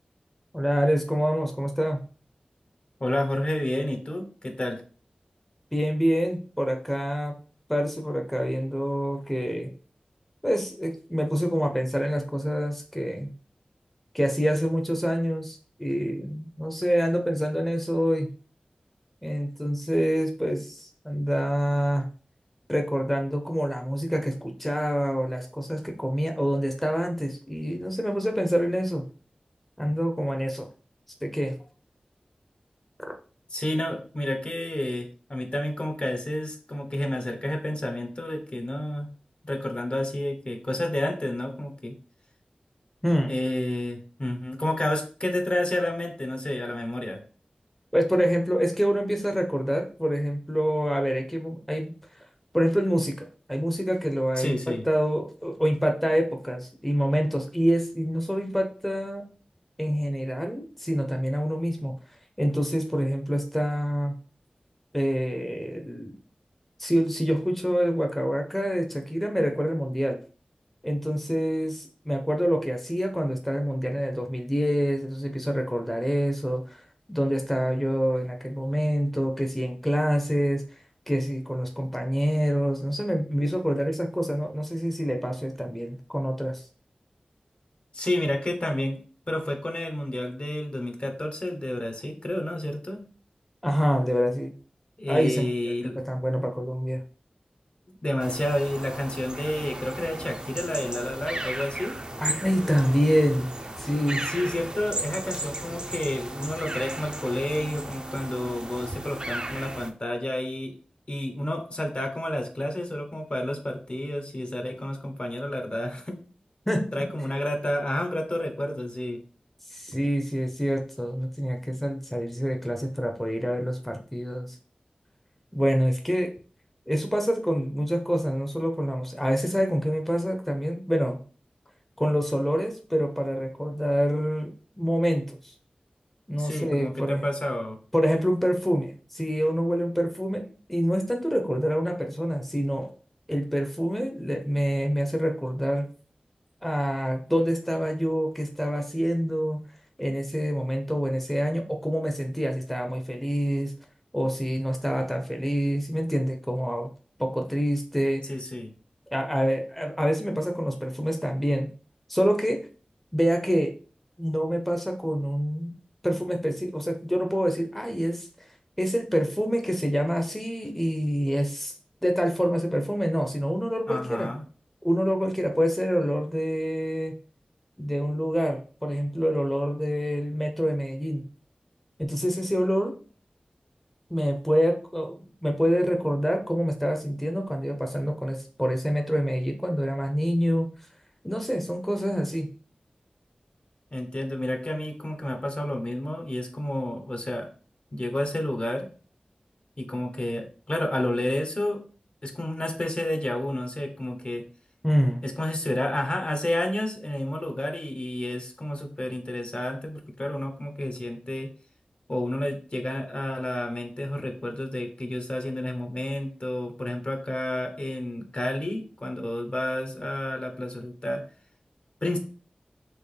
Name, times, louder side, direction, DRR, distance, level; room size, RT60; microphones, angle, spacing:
voice 1, 0.5-2.0 5.7-7.4 7.7-9.7 10.4-13.3 14.1-18.3 19.2-22.0 22.7-29.0 29.8-30.7 31.2-31.5 33.0-33.1 43.0-43.4 47.9-51.9 52.5-59.3 59.8-61.9 62.4-64.1 64.9-66.1 66.8-70.2 70.8-76.8 77.1-80.6 81.1-86.7 93.6-94.5 95.1-97.0 102.2-104.2 116.7-116.9 119.7-124.6 125.5-126.3 126.9-131.2 132.0-134.5 134.8-135.5 136.3-137.3 137.9-140.4 140.7-142.9 143.3-145.9 146.6-149.6 150.0-153.7 154.1-156.9 157.2-158.2 159.1-161.7 162.1-162.6 163.1-163.7 164.2-165.7 166.0-168.3 168.8-171.7 172.0-174.3 174.8-177.1 177.8-181.2 182.0-182.9 184.1-190.7 191.2-192.5 204.8-205.2, equal, 5° left, 3 dB, 0.7 m, -26 dB
voice 2, 3.0-4.8 33.5-39.1 39.4-42.0 43.3-47.2 54.4-54.8 87.9-93.1 95.0-96.0 97.9-102.0 104.2-110.7 111.1-116.2 116.9-119.2 136.4-137.8 158.2-158.7 173.9-174.4 193.9-197.5 197.9-198.9 199.8-201.8 202.2-204.4 205.2-211.5 212.1-221.2 222.0-222.2, left 1 dB, 45° left, 4 dB, 0.9 m, -30 dB
sound 1, 98.2-109.9, right 1 dB, 30° right, 0.5 m, -35 dB
4.5 x 3.0 x 3.3 m, 0.39 s
wide cardioid pair, 55°, 3 cm